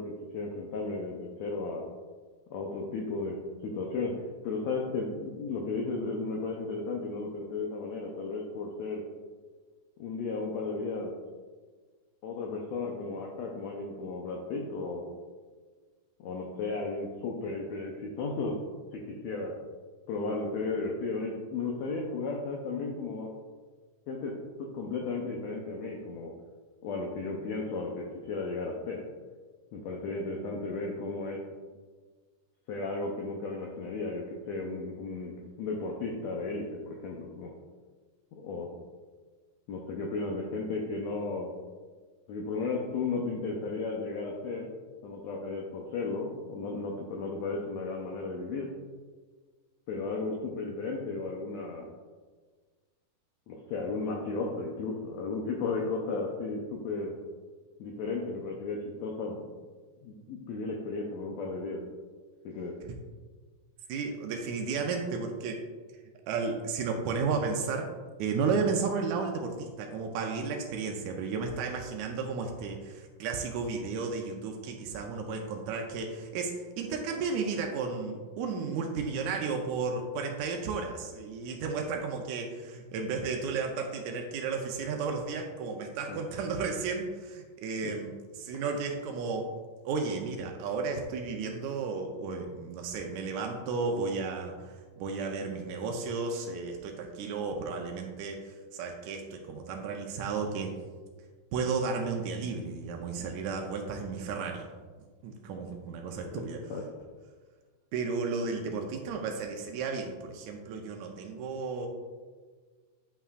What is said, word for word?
Quisiera sentarme desde cero a, a otro tipo de situaciones. Pero sabes que lo que dices es, me parece interesante y no lo pensé de esa manera. Tal vez por ser un día, un par de días, otra persona como acá, como alguien como Brad Pitt o, o no sé, alguien súper, súper exitoso, si quisiera probarlo, sería divertido. Y me gustaría jugar, ¿sabes? También como gente pues, completamente diferente a mí, como, o a lo que yo pienso, a lo que quisiera llegar a ser. Me parecería interesante ver cómo es ser algo que nunca me imaginaría, yo que sé, un, un, un deportista de élite, por ejemplo, ¿no? O no sé qué opinas de gente que no, porque por lo menos tú no te interesaría llegar a ser, o no trabajarías por serlo, o no, no, te, no te parece una gran manera de vivir, pero algo súper diferente o alguna, no sé, algún mafioso incluso, algún tipo de cosa así súper diferente, me parecería chistoso vivir la experiencia por un par de días. ¿Qué crees? Sí, definitivamente, porque al- si nos ponemos a pensar, eh, no lo había pensado por el lado del deportista, como para vivir la experiencia, pero yo me estaba imaginando como este clásico video de YouTube que quizás uno puede encontrar que es intercambié mi vida con un multimillonario por cuarenta y ocho horas y te muestra como que en vez de tú levantarte y tener que ir a la oficina todos los días, como me estás contando recién, eh, sino que es como, oye, mira, ahora estoy viviendo, o, no sé, me levanto, voy a, voy a ver mis negocios, eh, estoy tranquilo, probablemente, ¿sabes qué? Estoy como tan realizado que puedo darme un día libre, digamos, y salir a dar vueltas en mi Ferrari, como una cosa estúpida. Exacto. Pero lo del deportista me parecería bien. Por ejemplo, yo no tengo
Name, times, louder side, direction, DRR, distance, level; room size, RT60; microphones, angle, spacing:
voice 1, 0.0-1.8 2.5-4.1 4.4-9.0 10.0-11.1 12.2-15.0 16.2-18.6 18.9-19.5 20.1-23.3 24.1-24.3 24.6-26.3 26.8-29.0 29.7-31.4 32.7-37.5 38.3-38.7 39.7-41.5 42.3-44.7 45.0-48.7 49.9-51.9 53.5-57.1 57.8-59.4 60.0-61.8 62.4-62.7 86.1-86.2 87.8-87.9 106.3-106.4 106.7-106.8, left 3 dB, 90° left, 0 dB, 1.5 m, -34 dB
voice 2, 63.9-65.6 66.3-67.9 68.2-89.5 89.8-100.8 101.5-104.6 105.2-106.6 107.9-111.9, right 4 dB, 90° right, 3 dB, 1.7 m, -33 dB
9.6 x 5.7 x 2.4 m, 1.4 s
omnidirectional pair, 4.0 m